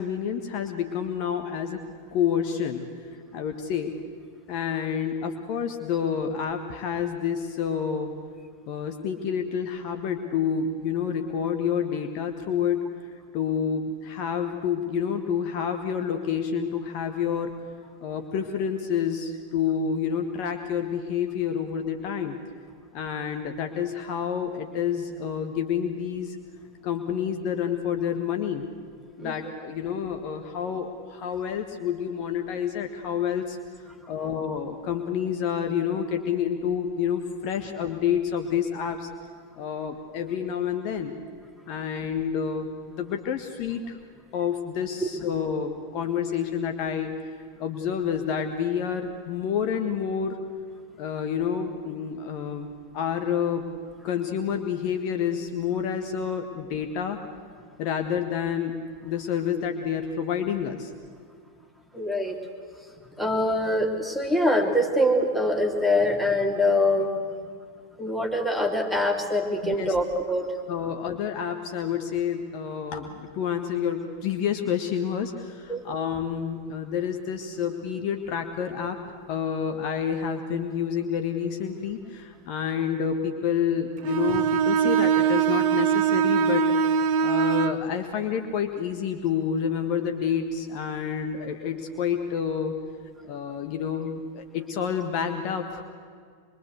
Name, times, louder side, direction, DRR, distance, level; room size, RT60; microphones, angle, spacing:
voice 1, 0.0-1.8 2.1-2.8 3.3-3.9 4.5-8.1 8.7-17.5 18.0-22.4 22.9-26.4 26.8-28.6 29.2-33.6 34.1-39.1 39.6-41.1 41.7-44.0 44.3-50.4 51.0-52.7 52.9-53.7 54.0-57.2 57.8-60.9 69.6-70.0 70.7-79.0 79.3-92.7 93.3-95.8, left 7 dB, 45° left, 6 dB, 1.5 m, -29 dB
voice 2, 61.9-62.4 63.2-67.1 68.0-70.5 75.7-75.8, left 1 dB, 5° left, 1 dB, 3.0 m, -24 dB
Bowed string instrument, 84.0-87.8, right 7 dB, 45° right, 0.9 m, -22 dB
24.5 x 23.0 x 8.1 m, 2.1 s
figure-of-eight pair, 90°, 0 cm